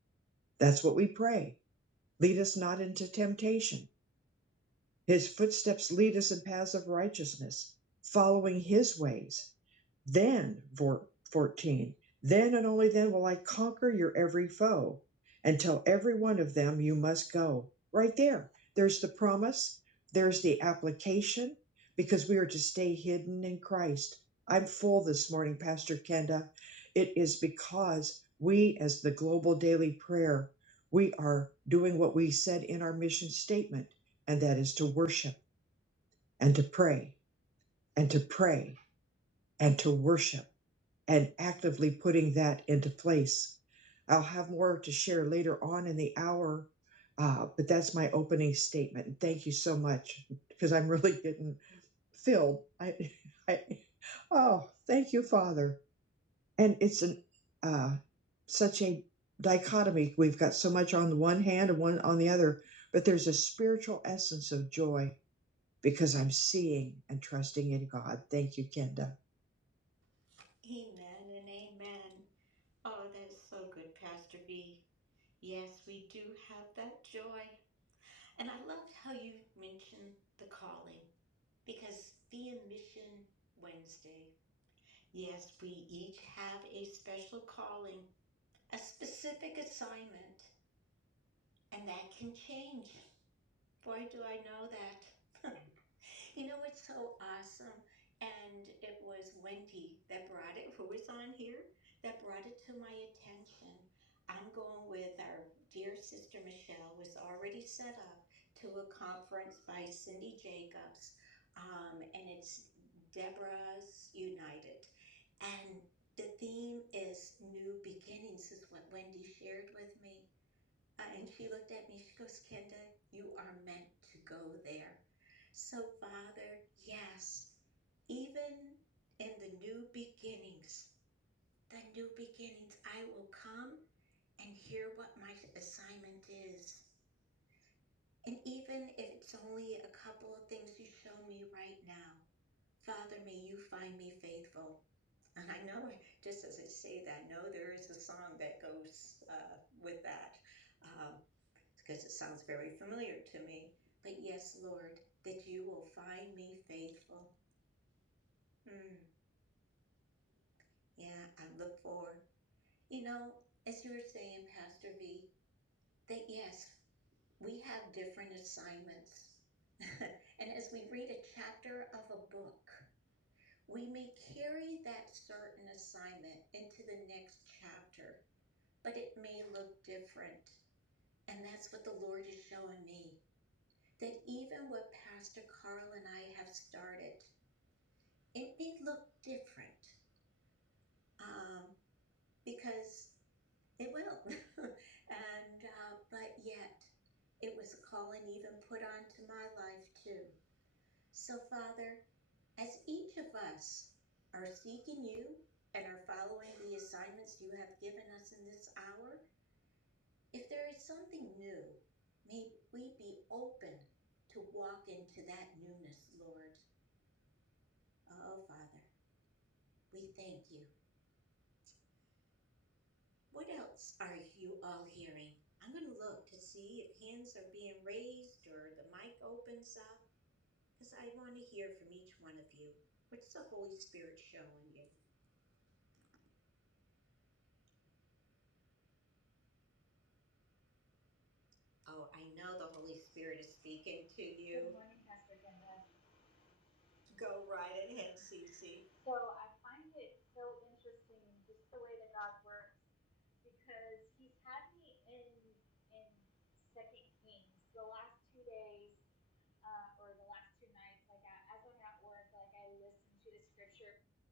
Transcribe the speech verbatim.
That's what we pray. Lead us not into temptation. His footsteps lead us in paths of righteousness, following his ways. Then, fourteen, then and only then will I conquer your every foe, and tell every one of them you must go. Right there. There's the promise. There's the application, because we are to stay hidden in Christ. I'm full this morning, Pastor Kenda. It is because we, as the Global Daily Prayer, we are doing what we said in our mission statement, and that is to worship and to pray and to pray and to worship and actively putting that into place. I'll have more to share later on in the hour, uh, but that's my opening statement. And thank you so much, because I'm really getting filled. I, I, oh, thank you, Father. And it's an uh, such a dichotomy. We've got so much on the one hand and one on the other, but there's a spiritual essence of joy because I'm seeing and trusting in God. Thank you, Kenda. Amen and amen. Oh, that's so good, Pastor V. Yes, we do have that joy. And I loved how you mentioned the calling, because being Mission Wednesday, yes, we each have a special calling, a specific assignment, and that can change. Boy, do I know that. You know, it's so awesome. And it was Wendy that brought it, who was on here, that brought it to my attention. I'm going with our dear sister Michelle, was already set up to a conference by Cindy Jacobs, um, and it's Deborah's United. And the theme is new beginnings, is what Wendy shared with me. Uh, and she looked at me, she goes, Kenda, you are meant to go there. So Father, yes, even in the new beginnings, the new beginnings, I will come and hear what my assignment is. And even if it's only a couple of things you show me right now, Father, may you find me faithful. And I know, just as I say that, I know there is a song that goes uh, with that, um, because it sounds very familiar to me. But yes, Lord, that you will find me faithful. Mm. Yeah, I look forward. You know, as you were saying, Pastor V, that yes, we have different assignments. And as we read a chapter of a book, we may carry that certain assignment into the next chapter, but it may look different. And that's what the Lord is showing me. That even what Pastor Carl and I have started, it may look different. Um, because it will. and uh, but yet, it was a calling even put onto my life too. So Father, as each of us are seeking you and are following the assignments you have given us in this hour, if there is something new, may we be open to walk into that newness, Lord. Oh, Father, we thank you. What else are you all hearing? I'm going to look to see if hands are being raised or the mic opens up, because I want to hear from each one of you. What's the Holy Spirit showing you? Oh, I know the Holy Spirit is speaking to you. Good morning, Pastor Kenda. Go right ahead, Cece. So I find it so interesting just the way that God works, because he's had me in in Second Kings the last two days, uh, or the last two nights. Like I, as I'm at work, like I listen to the scripture,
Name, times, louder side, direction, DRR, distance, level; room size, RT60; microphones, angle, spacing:
voice 1, 0.6-1.5 2.2-3.9 5.1-7.7 8.0-9.4 10.1-11.0 11.3-11.9 12.2-15.0 15.3-17.7 17.9-18.5 18.8-19.7 20.1-21.5 22.0-24.1 24.5-28.1 28.4-30.5 30.9-33.9 34.3-35.3 36.4-37.1 38.0-38.8 39.6-40.4 41.1-43.5 43.7-46.6 47.2-51.8 52.1-53.2 53.5-55.8 56.6-57.2 57.6-58.0 58.5-59.0 59.4-65.1 65.8-69.1, right 3 dB, 35° right, 12 dB, 0.6 m, -31 dB
voice 2, 70.3-72.2 72.8-74.8 75.4-77.6 78.0-81.1 81.7-84.3 84.8-88.1 88.7-90.5 91.7-93.1 93.8-95.7 96.0-103.9 104.3-115.9 116.2-120.2 121.0-127.4 128.1-128.8 129.2-130.9 131.7-133.8 134.4-136.8 138.2-142.2 142.8-144.7 145.4-151.2 151.8-153.7 154.0-157.3 158.6-159.1 161.0-162.2 162.9-165.3 166.1-166.8 167.4-169.4 169.8-172.9 173.4-178.1 178.8-180.6 181.3-183.1 184.0-187.3 188.3-190.0 191.2-191.7 192.4-193.1 193.8-196.9 197.4-200.3 201.1-202.0 202.6-203.9 204.3-205.4 205.7-209.2 210.3-211.8 212.2-213.8 214.3-216.6 218.1-218.8 219.9-220.7 223.3-225.3 225.6-230.0 230.8-232.8 233.1-234.9 241.9-244.7 247.1-248.8, right 2 dB, 80° right, 2 dB, 5.0 m, -49 dB
voice 3, 244.5-247.2 247.9-248.1 248.4-252.7 253.4-255.6 255.9-256.3 256.7-258.9 259.6-263.9, left 2 dB, 30° left, 1 dB, 5.4 m, -54 dB
21.0 x 8.8 x 2.8 m, 0.27 s
head